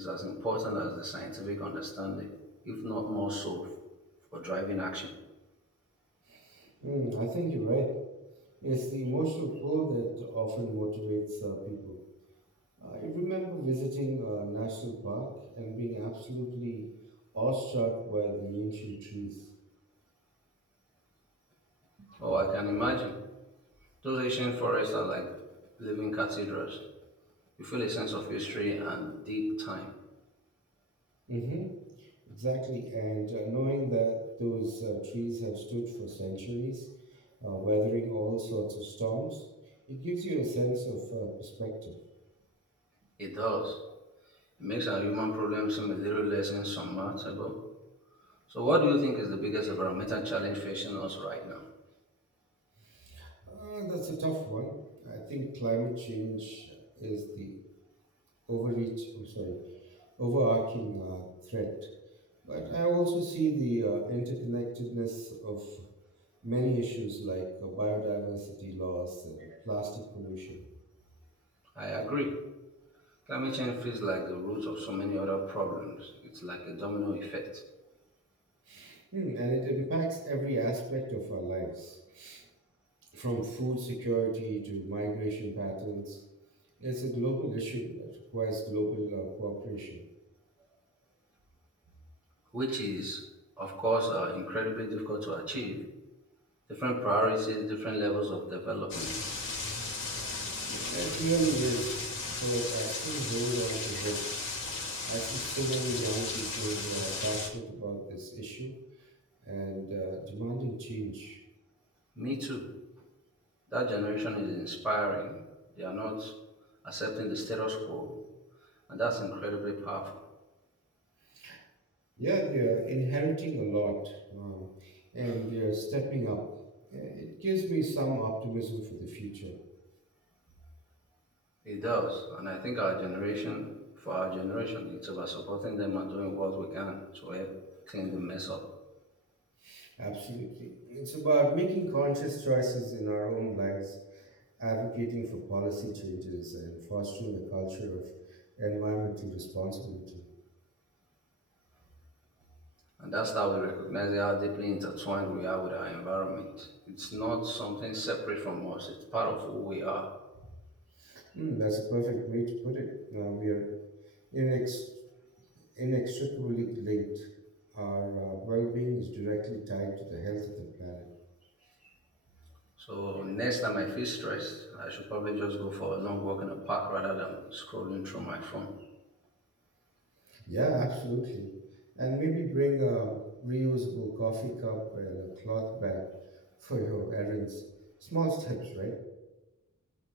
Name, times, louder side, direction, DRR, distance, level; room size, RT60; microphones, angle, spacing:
voice 1, 0.0-2.3 2.6-3.7 4.3-5.1 22.2-23.1 24.0-25.3 25.8-26.8 27.6-29.9 43.2-43.8 44.6-47.5 48.5-51.6 71.8-72.3 73.3-77.6 92.5-93.2 93.6-95.8 96.7-99.4 104.7-104.9 112.2-112.6 113.7-115.4 115.8-116.3 116.8-118.1 118.9-120.2 131.6-133.7 134.0-137.5 137.9-138.6 153.0-160.1 172.9-178.7, equal, 5° right, -7 dB, 5.7 m, -33 dB
voice 2, 6.3-7.9 8.6-12.0 12.8-15.3 15.5-16.8 17.3-19.3 22.1-22.2 31.3-31.7 32.0-36.9 37.4-39.4 39.9-41.9 53.0-57.6 58.5-59.5 60.2-61.7 62.4-65.8 66.4-70.5 78.7-82.4 83.1-86.2 86.8-90.0 100.7-104.2 105.0-108.7 109.4-111.4 121.3-121.6 122.2-126.4 126.9-129.5 139.6-144.3 144.6-148.0 148.6-150.2 161.0-163.6 164.3-164.8 165.8-167.3 167.7-170.5 170.8-171.0 180.5-181.5 182.0-186.0 186.6-187.6 188.0-188.9, right 2 dB, 55° right, -1 dB, 2.9 m, -33 dB
sound 1, 98.9-107.5, left 3 dB, 55° left, 2.8 m, -36 dB
17.5 x 8.7 x 4.7 m, 1.0 s
head